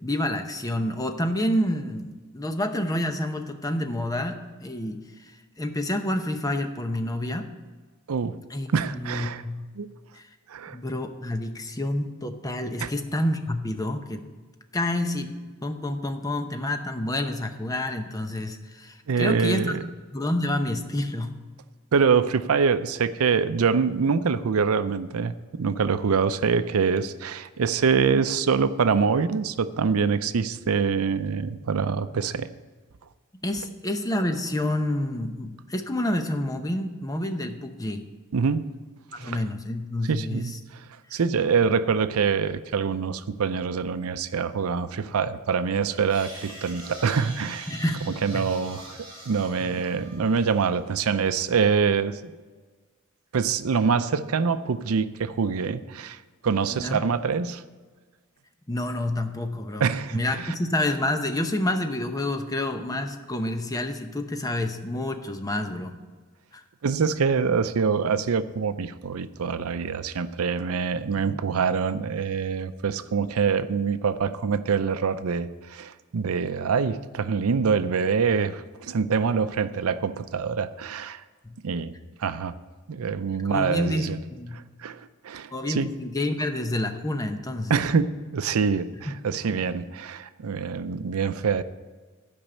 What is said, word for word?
viva la acción. O también los Battle Royale se han vuelto tan de moda. Y empecé a jugar Free Fire por mi novia. Oh. Y, bro, adicción total. Es que es tan rápido que caes y pum, pum, pum, pum, te matan, vuelves a jugar. Entonces, creo que esto es por dónde va mi estilo. Pero Free Fire, sé que yo nunca lo jugué realmente, nunca lo he jugado, sé que es, ¿ese es solo para móviles o también existe para P C? Es, es la versión, es como una versión móvil, móvil del P U B G, uh-huh. Más o menos. Entonces, sí, sí. Es... Sí, yo, eh, recuerdo que, que algunos compañeros de la universidad jugaban Free Fire. Para mí eso era kriptonita. Como que no, no, me, no me llamaba la atención. Es eh, pues lo más cercano a P U B G que jugué. ¿Conoces ¿No? Arma tres? No, no, tampoco, bro. Mira, tú sí sabes más de... Yo soy más de videojuegos, creo, más comerciales, y tú te sabes muchos más, bro. Pues es que ha sido, ha sido como mi hobby toda la vida. Siempre me, me empujaron. Eh, pues como que mi papá cometió el error de, de... ¡Ay, tan lindo el bebé! Sentémoslo frente a la computadora. Y, ajá, eh, mala decisión. O bien sí. Gamer desde la cuna, entonces. Sí, así bien, bien, bien fea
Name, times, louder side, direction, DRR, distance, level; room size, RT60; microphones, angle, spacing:
voice 1, 0.0-7.5 8.5-9.6 10.2-10.3 10.7-14.2 14.7-15.3 15.6-19.8 20.1-21.4 33.4-38.1 39.1-40.4 41.1-41.2 47.7-48.0 48.3-48.5 49.6-49.7 56.7-57.0 58.7-59.9 60.1-65.9 66.5-66.6 71.3-71.6 81.4-81.6 83.5-84.6 85.5-87.8 89.1-89.2, left 1 dB, 15° left, 6 dB, 0.8 m, -28 dB
voice 2, 8.7-9.4 9.7-9.9 10.5-10.8 12.8-12.9 19.1-19.8 21.9-32.5 38.3-38.7 39.2-39.4 40.0-40.9 41.1-47.7 48.2-49.0 49.3-52.2 53.3-57.6 59.8-60.5 66.8-81.2 81.6-81.9 82.2-82.6 82.9-84.2 84.5-85.9 87.7-91.6, right 5 dB, 90° right, 12 dB, 0.5 m, -25 dB
sound 1, 45.9-51.3, right 1 dB, 25° right, 3.6 m, -44 dB
12.0 x 5.3 x 8.0 m, 1.4 s
head